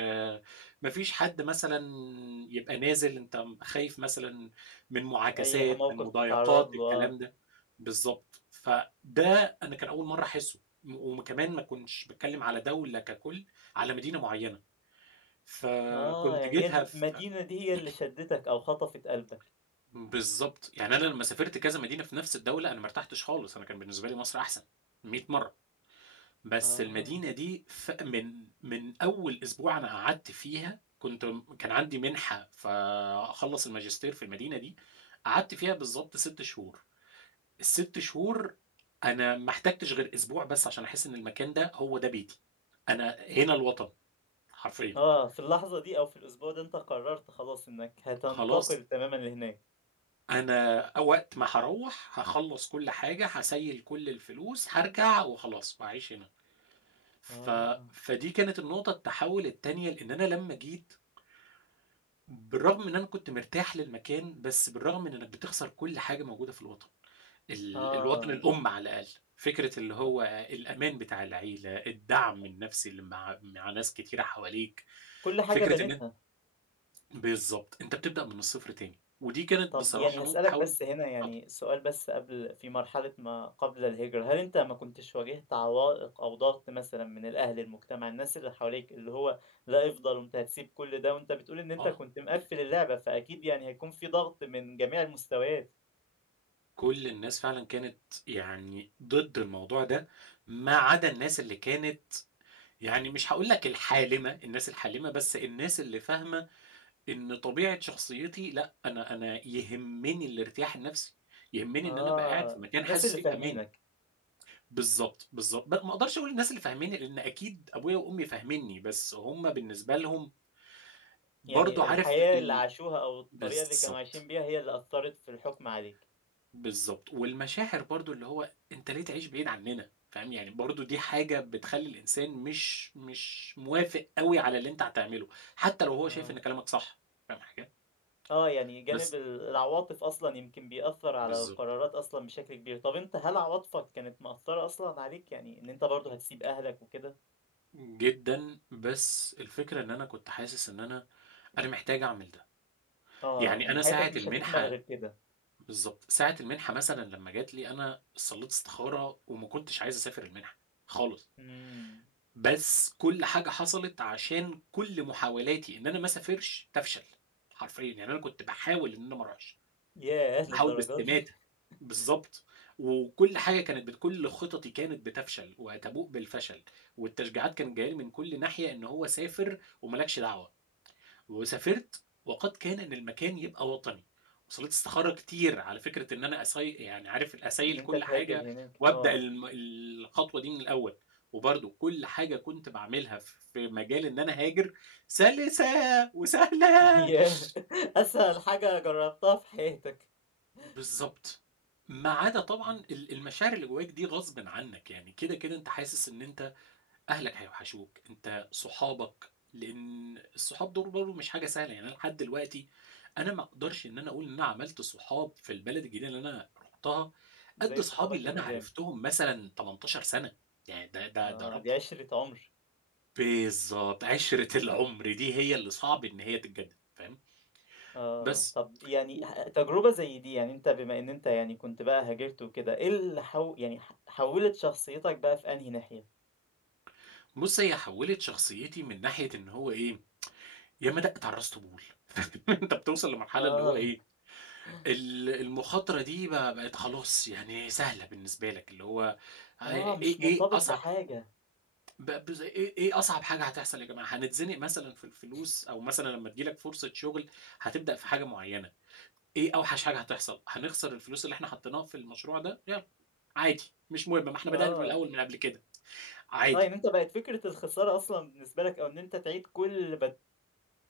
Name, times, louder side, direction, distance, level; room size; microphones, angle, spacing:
voice 1, 0.0-6.6 6.9-7.3 7.8-8.1 8.5-10.5 10.8-14.6 15.0-15.2 15.5-16.8 19.9-24.6 25.0-25.5 25.9-30.8 31.0-36.7 37.1-37.3 37.6-38.5 39.0-42.2 42.9-43.9 44.5-44.9 48.4-48.7 50.3-56.3 57.2-60.8 61.3-61.6 62.3-66.8 67.1-76.0 77.1-78.9 79.2-80.7 91.8-91.9 96.8-113.6 114.5-120.3 120.6-121.1 121.4-122.6 123.4-124.2 126.5-129.8 130.1-136.9 137.3-137.6 138.9-139.1 141.3-141.5 147.7-152.4 153.1-154.7 155.7-160.5 160.9-161.2 161.5-162.0 162.4-167.1 167.5-168.2 168.5-169.5 170.5-171.2 171.8-172.2 172.5-180.5 181.0-181.8 182.3-184.0 184.5-188.4 188.8-190.9 191.3-197.5 200.8-201.4 201.9-206.7 207.1-207.8 208.2-209.1 209.5-216.4 216.8-220.3 220.7-221.6 223.2-226.7 227.0-227.2 227.7-228.5 229.2-229.3 236.9-240.0 240.3-244.0 244.3-250.8 252.0-254.9 255.2-259.1 259.3-262.8 263.4-265.5 265.8-266.6, right 6 dB, 60° right, 0.5 m, -32 dB
voice 2, 5.4-5.9 6.3-7.1 15.9-19.3 26.6-27.2 44.9-49.5 57.3-57.8 67.7-68.3 75.2-75.9 79.7-89.4 89.7-95.6 111.8-112.5 112.8-113.6 121.5-125.9 138.3-147.1 153.2-155.1 161.4-162.0 170.0-171.0 172.0-172.1 187.7-189.1 197.0-197.4 197.7-199.9 200.6-200.7 217.7-217.8 218.2-218.6 221.2-222.5 227.9-228.4 228.8-236.0 243.3-243.8 244.6-244.9 249.6-251.2 255.3-255.4 264.5-264.9 266.5-270.1, left 2 dB, 30° left, 0.6 m, -32 dB
3.7 x 3.5 x 2.2 m
head